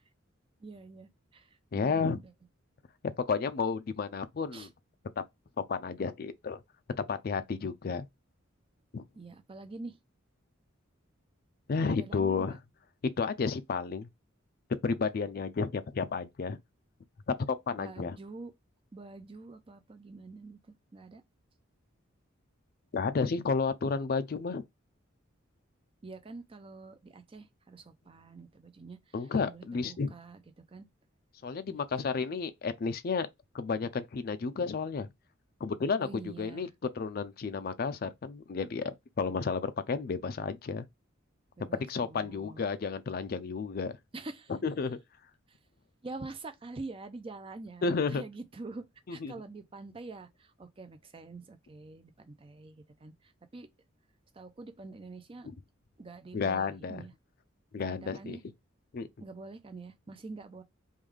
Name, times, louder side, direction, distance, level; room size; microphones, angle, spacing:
voice 1, 0.6-2.3 4.5-4.7 9.2-10.0 12.0-12.6 17.8-18.5 18.9-21.2 26.0-29.1 29.4-30.4 30.7-30.9 31.7-32.2 36.0-36.7 41.6-42.6 44.1-44.5 45.5-45.6 46.0-53.7 54.3-55.5 56.0-57.1 57.8-58.4 59.2-60.6, right 3 dB, 25° right, 0.4 m, -46 dB
voice 2, 1.7-2.2 3.3-4.7 5.2-5.3 5.6-6.6 7.1-8.1 8.9-9.0 11.7-12.6 13.2-14.1 14.8-16.6 17.3-18.2 22.9-24.6 29.1-30.1 31.4-33.3 33.5-35.1 35.6-36.7 37.0-40.9 41.7-44.0 44.6-45.0 47.8-48.2 49.1-49.3 55.5-55.6 56.3-57.0 57.7-58.4 58.9-59.1, left 5 dB, 45° left, 0.4 m, -32 dB
3.5 x 2.3 x 3.1 m
head